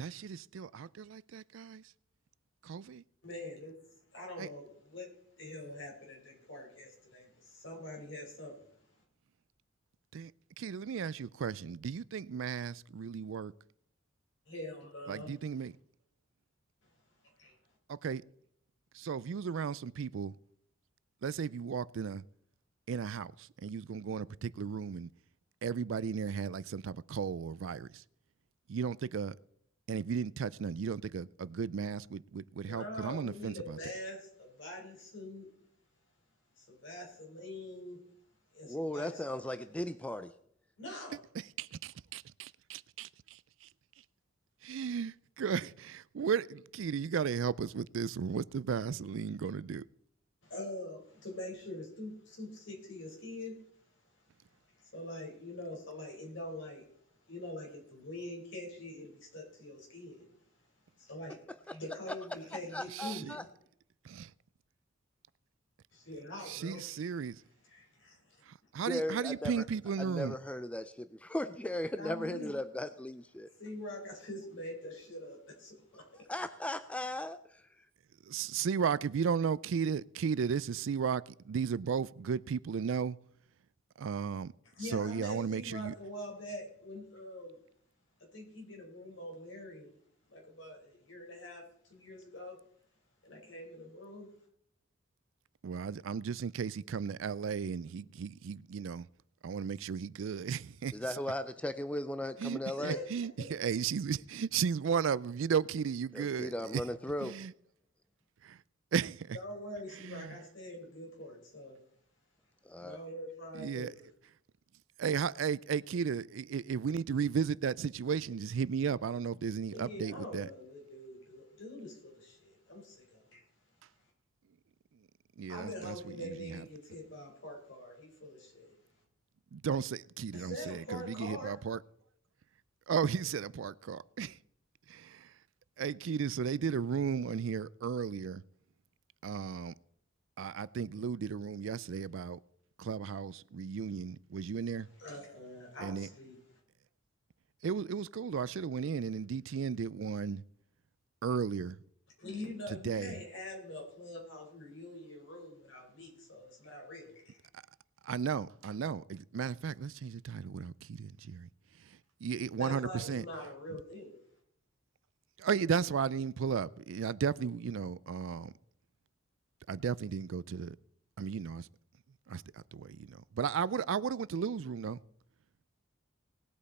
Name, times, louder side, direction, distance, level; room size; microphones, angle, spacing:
voice 1, 0.0-1.8 2.6-3.0 4.4-4.5 10.1-10.3 10.6-13.5 15.1-15.7 17.9-18.2 18.9-20.3 21.2-22.2 22.9-25.1 25.6-28.0 28.7-29.3 29.9-33.8 42.4-43.1 44.6-49.9 62.9-63.3 64.1-64.3 66.5-67.4 68.5-70.3 78.3-83.2 84.0-84.5 84.9-85.9 95.6-99.1 99.4-101.2 102.4-106.9 107.2-107.5 108.4-108.6 108.9-109.4 110.0-110.4 113.5-113.9 115.0-120.5 125.4-126.0 126.2-126.6 129.5-131.8 132.9-134.4 134.9-135.3 135.8-138.4 139.2-139.7 140.4-142.4 142.8-144.9 145.8-146.1 147.6-150.4 151.2-151.8 152.7-153.2 158.0-161.5 162.2-163.2 165.4-168.5 169.7-170.8 171.2-171.7 172.3-172.4 172.7-175.0, right 6 dB, 70° right, 0.4 m, -35 dB
voice 2, 3.2-3.8 4.1-5.1 5.4-8.7 14.5-15.3 17.4-17.6 32.6-35.5 36.6-38.0 38.5-39.4 40.8-41.2 50.4-53.5 54.0-57.0 57.2-60.3 61.0-63.4 65.9-67.0 67.6-68.4 72.0-72.5 73.5-76.3 84.6-87.6 88.3-89.9 90.3-92.6 93.2-94.3 102.8-103.5 109.3-111.8 112.8-114.0 119.7-123.5 125.5-128.7 130.3-131.5 145.0-146.4 152.2-157.3 162.6-164.2, left 1 dB, 65° left, 4.8 m, -44 dB
voice 3, 38.7-40.3 61.7-61.8 62.7-63.4 68.9-69.6 70.1-73.5 76.3-77.6 100.9-103.0 106.1-107.4 112.7-113.0, left 1 dB, 5° left, 0.4 m, -37 dB
19.0 x 8.4 x 4.2 m
head